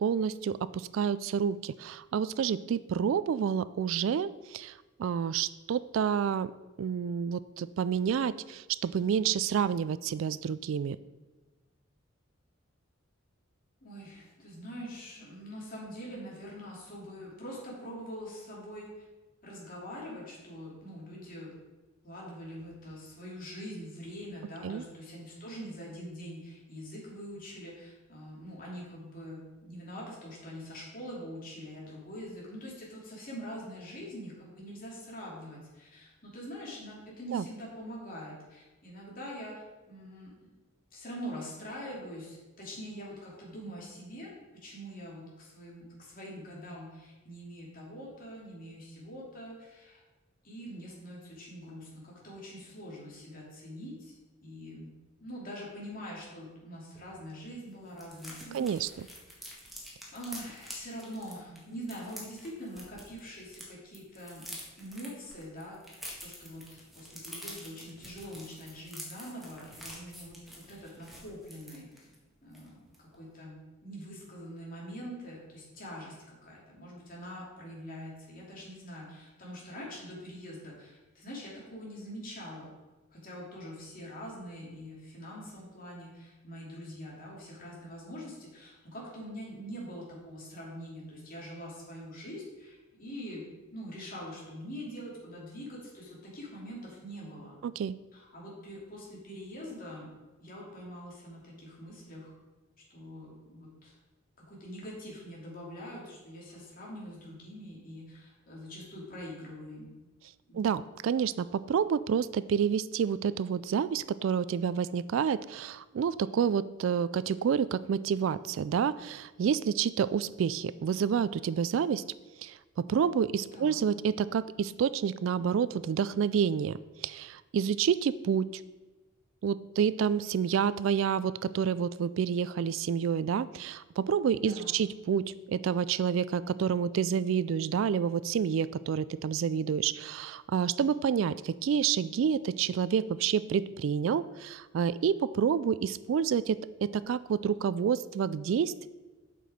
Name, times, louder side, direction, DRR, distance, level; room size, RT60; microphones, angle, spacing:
voice 1, 0.0-4.7 5.0-6.5 6.8-11.0 24.6-24.8 37.3-37.4 58.5-58.9 97.6-98.0 110.5-122.0 122.4-128.6 129.4-148.9, right 7 dB, 70° right, 16 dB, 0.3 m, -29 dB
voice 2, 13.8-19.0 19.4-21.5 22.0-39.5 39.9-40.5 40.9-50.0 50.4-54.9 55.2-59.1 59.4-59.5 60.1-64.5 64.8-72.1 72.4-72.8 73.1-82.7 83.1-93.5 93.7-97.6 98.1-100.1 100.4-102.3 102.9-104.0 104.4-109.9 110.5-110.7 123.5-123.8 134.4-134.8, equal, 45° left, -4 dB, 2.9 m, -44 dB
sound 1, 56.9-57.1 57.3-57.4 57.7-63.6 63.9-72.1 72.5-72.7 72.9-73.2, equal, ahead, 1.8 m, -47 dB
8.1 x 6.0 x 5.0 m, 1.2 s
head